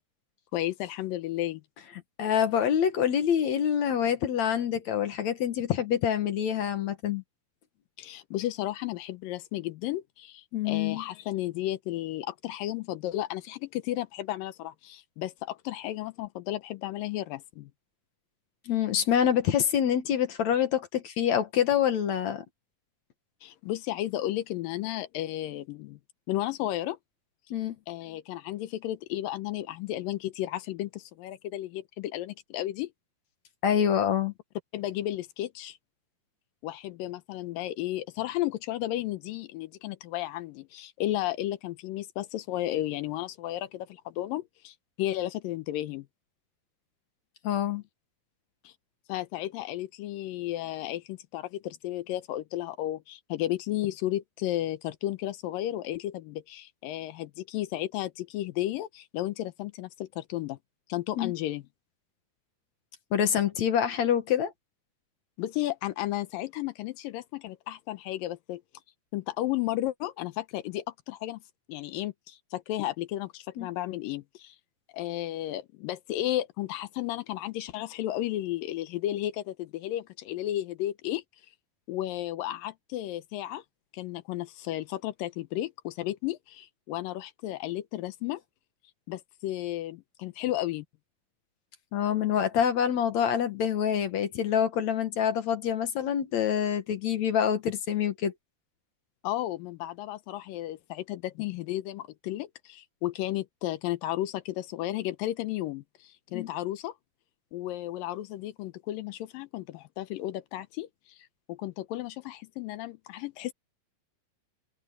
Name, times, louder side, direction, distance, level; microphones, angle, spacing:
voice 1, 0.5-1.6 8.0-17.7 23.4-26.0 26.3-27.0 27.9-32.9 34.7-35.8 36.6-46.1 48.6-48.7 49.1-60.6 60.9-61.6 65.4-68.6 69.1-71.4 71.7-74.6 74.9-81.2 81.9-83.6 83.9-88.4 89.1-90.9 99.2-106.9 107.5-113.5, left 14 dB, 85° left, 2.5 m, -33 dB
voice 2, 2.2-7.2 10.5-11.0 18.7-22.4 27.5-27.8 33.6-34.3 47.4-47.8 61.2-61.3 63.1-64.5 73.6-73.7 91.9-98.3 106.3-106.5, left 9 dB, 65° left, 2.3 m, -26 dB
omnidirectional pair, 3.9 m